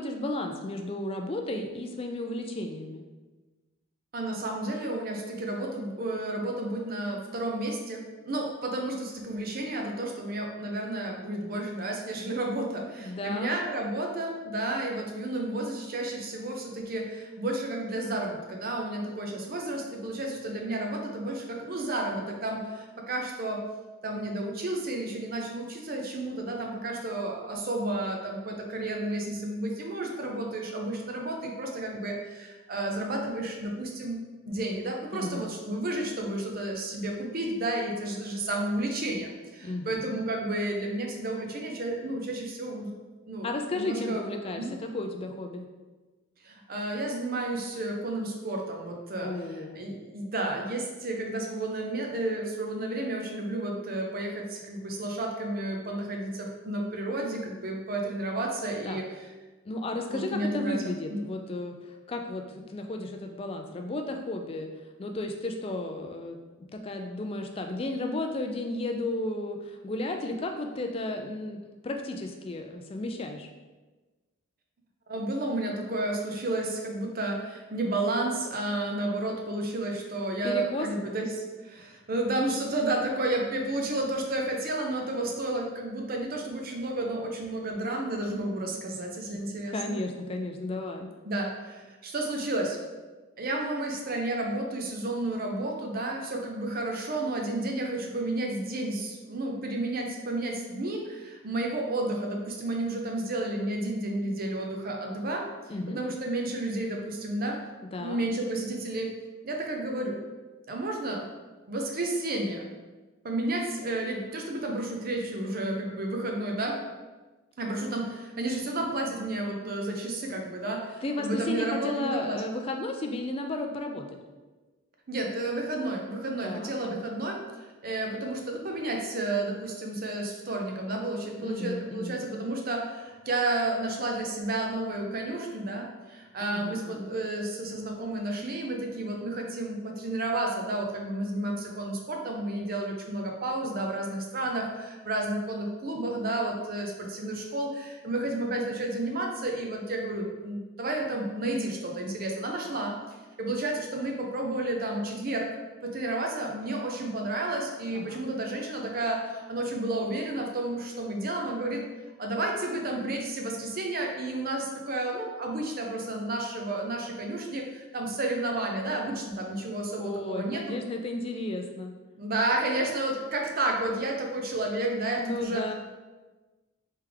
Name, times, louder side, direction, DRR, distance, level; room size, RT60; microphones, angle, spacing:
voice 1, 0.0-3.0 13.0-13.6 35.1-35.5 39.6-40.0 43.4-45.7 49.2-49.8 58.8-59.0 59.7-64.7 65.0-66.4 66.7-73.5 80.4-80.9 89.7-91.1 105.7-106.0 107.9-108.2 121.0-124.1 126.4-127.1 131.4-132.2 136.4-137.0 157.9-158.2 170.0-171.9 175.2-175.7, left 2 dB, 25° left, 4 dB, 0.3 m, -33 dB
voice 2, 4.1-23.6 24.0-42.9 43.3-43.5 43.7-44.2 44.6-44.8 46.4-59.1 60.1-60.8 61.1-61.2 75.1-90.0 91.2-92.8 93.4-105.5 105.9-107.6 108.0-109.1 109.4-110.2 110.7-111.2 111.7-112.7 113.2-116.8 117.6-122.4 125.1-153.0 153.4-155.5 155.8-161.8 162.2-170.8 172.2-175.7, right 2 dB, 45° right, 1 dB, 0.6 m, -31 dB
3.4 x 3.3 x 3.4 m, 1.2 s
head